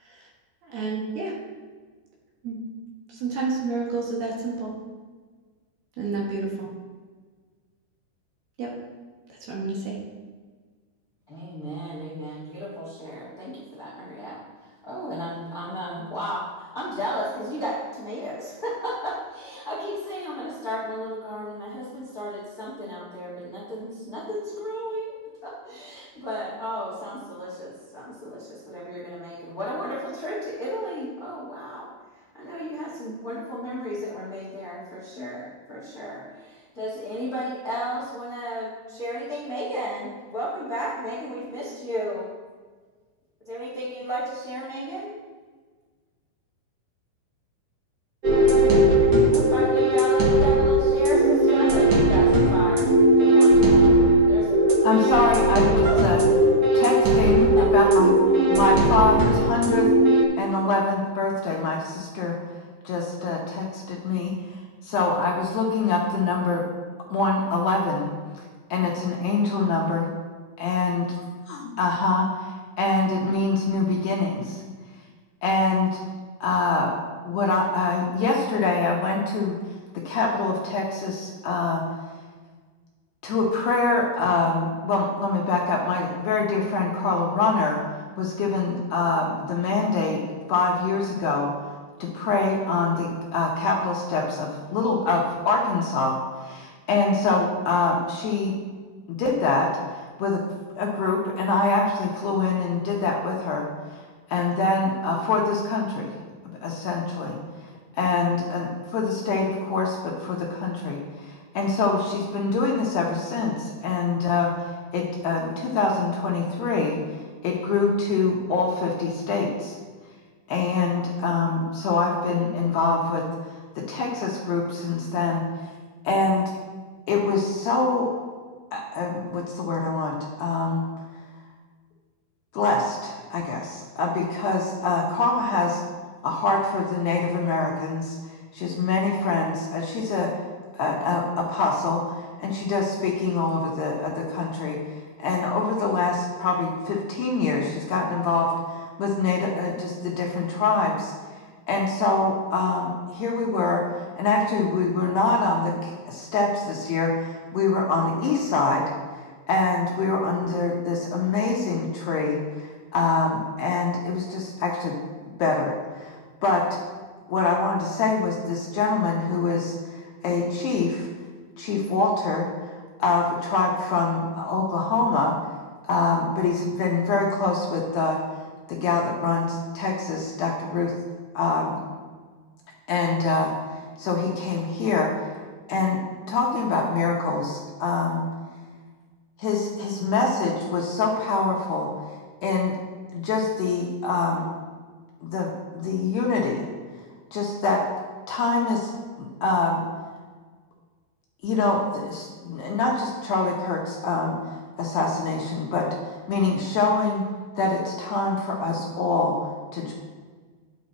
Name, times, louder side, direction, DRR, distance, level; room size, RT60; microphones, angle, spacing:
voice 1, 0.6-1.3 2.4-2.6 3.1-4.7 6.0-6.7 8.6-8.7 9.5-10.0, right 3 dB, 60° right, -3 dB, 3.2 m, -29 dB
voice 2, 11.3-14.4 14.8-31.9 32.3-42.3 43.4-45.2 48.7-53.8 54.3-54.7 55.8-56.0 57.4-57.9, equal, 35° left, -6 dB, 1.5 m, -33 dB
sound 1, 48.2-60.2, right 1 dB, 85° right, 1.3 m, -18 dB
voice 3, 54.8-56.2 56.7-58.1 58.5-59.9 60.4-62.4 62.8-66.6 67.1-68.1 68.7-70.1 70.6-71.1 71.5-74.6 75.4-76.0 76.4-76.9 77.2-79.6 79.9-81.8 83.2-90.2 90.5-91.5 92.0-98.6 99.1-100.4 100.8-103.7 103.9-104.0 104.3-106.1 106.4-107.4 108.0-117.0 117.4-119.8 120.5-123.2 123.8-125.4 126.0-126.5 127.1-128.1 128.7-130.8 132.5-135.8 136.2-138.2 138.5-140.3 140.7-151.1 151.7-153.8 154.2-158.8 159.1-165.0 165.3-166.8 167.3-171.1 171.6-175.3 175.9-178.2 178.7-180.9 181.3-181.8 182.9-185.3 185.7-186.0 186.3-188.3 189.4-191.9 192.4-192.8 193.1-194.5 195.2-196.6 197.3-197.8 198.3-198.9 199.2-199.8 201.4-207.3 207.6-209.4 209.7-209.9, left 4 dB, 70° left, -2 dB, 2.8 m, -25 dB
10.0 x 8.8 x 4.2 m, 1.4 s
omnidirectional pair, 5.6 m